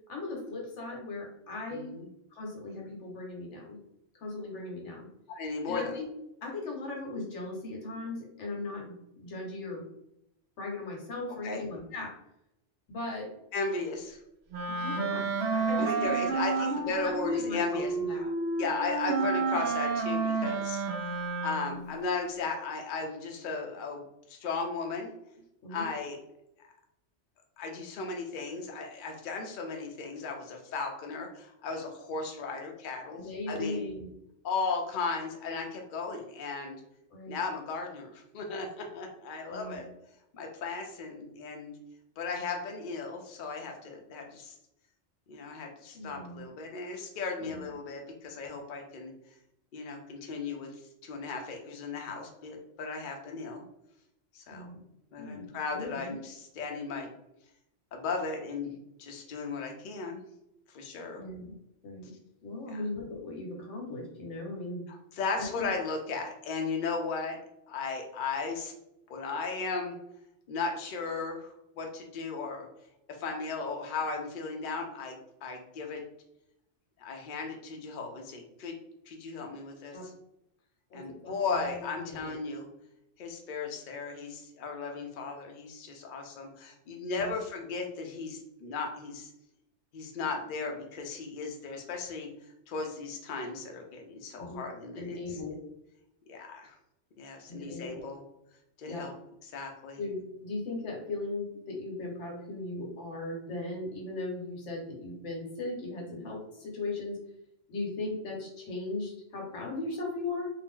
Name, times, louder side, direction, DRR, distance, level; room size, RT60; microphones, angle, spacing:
voice 1, 0.1-1.9 2.3-3.8 4.1-5.1 5.7-6.1 6.4-9.8 10.6-12.1 12.9-13.3 14.7-16.2 16.6-18.3 25.6-25.9 33.1-34.1 37.1-37.4 39.5-39.8 45.9-46.5 47.4-47.7 54.5-54.8 55.2-55.5 55.7-56.2 61.2-61.5 61.8-62.1 62.4-64.8 65.4-65.7 79.9-80.0 80.9-82.3 87.2-87.3 94.4-94.6 94.9-95.6 97.5-98.1 98.8-99.1 100.0-107.2 107.7-110.5, left 2 dB, 80° left, 0 dB, 1.2 m, -38 dB
voice 2, 1.7-2.1 5.3-5.9 11.4-11.6 13.5-14.2 15.8-17.9 18.6-20.8 21.4-25.1 25.7-26.2 27.6-33.8 34.4-36.8 37.3-39.9 40.3-41.7 42.2-44.6 45.3-49.1 49.7-50.7 51.0-53.6 54.3-54.7 55.1-57.1 57.9-60.2 60.7-61.2 62.7-62.8 64.9-67.4 67.7-68.7 69.1-70.0 70.5-72.7 73.1-76.0 77.0-78.8 79.1-80.1 80.9-82.7 83.2-89.3 89.9-92.3 92.7-95.2 96.3-96.8 97.2-98.2 98.8-99.1 99.5-100.0, left 4 dB, 55° left, 2 dB, 0.6 m, -36 dB
Wind instrument woodwind instrument, 14.5-21.9, right 4 dB, 65° right, 0.8 m, -30 dB
2.6 x 2.1 x 3.6 m, 0.82 s
omnidirectional pair, 1.2 m